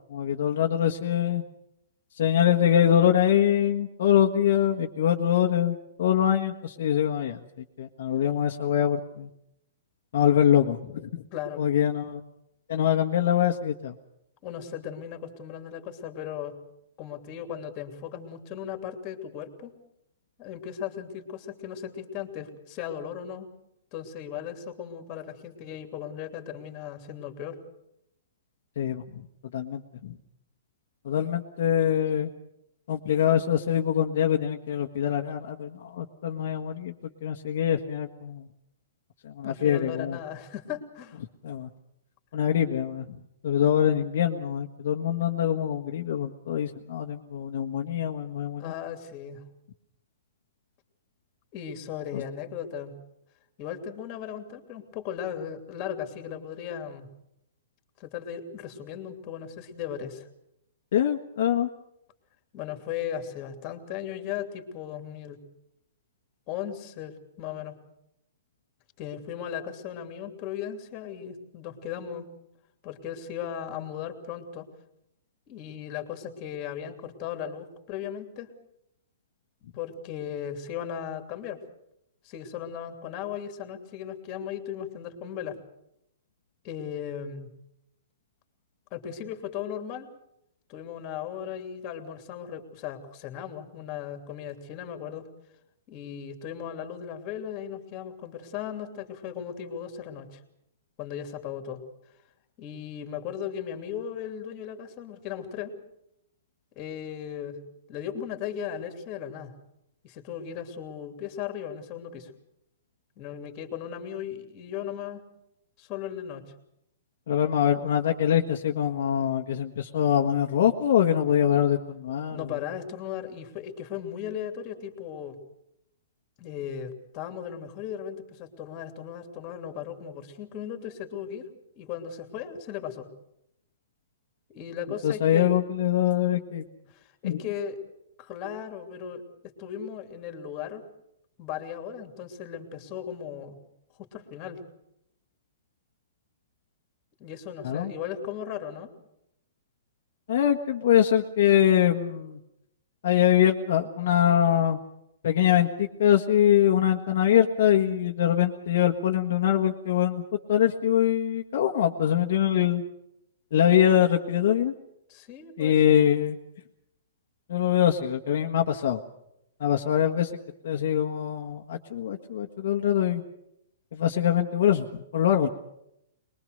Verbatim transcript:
Como que todo el rato recibe señales de que hay dolor ahí, todos los días, veinticuatro horas, todos los años, entonces dice como ya, así que anulemos esa weá porque va a volver loco. Claro. Porque ya no, ya no va a cambiar la weá, así que chao. Uno se termina acostumbrando a la cosa, pero como te digo, cuando te enfocas mucho en una parte de tu cuerpo, empiezas a sentir cosas que no sentiste antes, sea dolor o no. Entonces igual eso como para la gente que es hipocondríaca termina siendo peor. Sí, totalmente. Totalmente complicado eso de ser hipocondríaco y tener que ir al hospital a cada rato. No, doctor, me voy a morir porque no sé qué, y al final como, no sé, una fiebre. No era como, nada. No sé, una gripe, bueno. Sobre todo ahora en invierno, ¿no? Que todo el mundo anda como con gripe, con todo, y dice, no, tengo neumonía, bueno, me voy a morir. Ah, sí. Y sobre pues, anécdotas, igual tengo una para contar, pero un poco larga, larga, así que la podría tratar de ir resumiendo un poco, no sé si te parece. Sí, uh. Bueno, fue hace bastante años ya, tipo dos mil once, más o menos, que fuimos a la casa de un amigo en Providencia y nos quedamos porque él se iba a mudar pronto y la cosa es que habían cortado la luz previamente porque se iban a cambiar, así que solo andaban con agua y esa noche que nos quedamos ahí tuvimos que andar con velas. Eh, al principio fue todo normal, tuvimos una hora y almorzamos, o sea, cenamos una comida china, me acuerdo, y estuvimos a la luz de las velas y ahí nos quedamos conversando hasta que fue como tipo doce de la noche, cuando ya se apagó todo. Y me acuerdo que mi amigo, el dueño de la casa, porque éramos tres, eh, le dio como un ataque de alergia de la nada y se tuvo que ir a su pieza arriba, en el segundo piso. No, me quedé con un amigo y, y yo nomás, solo en la noche. Pero vamos a ver, un ataque de alergia así como que se empezó a poner rojo o que no podía parar de estornudar. No paraba de estornudar y fue, es que fue muy aleatorio, tipo, eh, estábamos de lo mejor y de repente empezó a estornudar, estornudar, estornudar, no paró como por cinco minutos y se tuvo que ir y cuando se fue, se le pasó. Y la cosa es que, algo que, le da que... es que, claro, pero estuvimos en el lugar varias horas, entonces le empezó como justo al final. Y eso no ¿Ah? sé, igual es como raro, ¿no? Eh, que puede ser que haya abierto una pequeña ventica así, una ventana abierta y de repente llega el polen de un árbol que bueno, justo alérgico y cagó nomás, pues se metió en el, la vía respiratoria. Sí, pues, y yo lo veo así, lo que a mí me ha pasado. Me ha pasado varias veces que estoy así como achu, achu, achu todo el rato y es básicamente por eso, por los árboles.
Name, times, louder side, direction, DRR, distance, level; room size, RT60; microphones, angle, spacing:
voice 1, 0.1-1.4 2.2-7.4 7.8-9.3 10.1-11.2 11.6-12.2 12.7-13.9 28.8-29.3 29.5-30.1 31.0-32.3 32.9-36.9 37.2-38.5 39.2-40.2 41.4-41.7 42.3-48.7 52.1-52.2 60.9-61.7 117.3-122.5 135.0-136.6 137.2-137.4 147.6-147.9 150.3-152.4 153.0-154.8 155.2-160.2 160.5-162.8 163.5-164.7 165.6-166.4 167.5-169.0 169.6-170.3 170.6-173.2 173.9-175.5, left 10 dB, 55° left, 2 dB, 1.5 m, -24 dB
voice 2, 11.3-11.6 14.4-16.6 17.0-19.7 20.4-23.5 23.9-27.6 39.4-41.2 48.6-49.4 51.5-52.9 53.6-57.1 58.0-60.2 62.5-65.4 66.5-67.7 69.0-72.3 72.8-74.7 75.5-78.5 79.7-81.6 82.2-85.6 86.6-87.5 88.9-90.1 90.7-95.3 95.9-100.4 101.0-101.8 102.6-105.7 106.8-107.6 107.9-109.5 110.0-112.3 113.2-115.2 115.8-116.4 122.3-125.4 126.4-131.4 131.8-133.1 134.5-135.5 136.9-137.8 138.2-139.2 139.6-140.8 141.4-143.6 144.0-144.6 147.2-148.9 165.1-166.0, left 9 dB, 25° left, 6 dB, 2.9 m, -37 dB
23.0 x 21.5 x 6.7 m, 0.80 s
hypercardioid pair, 170°, 0 cm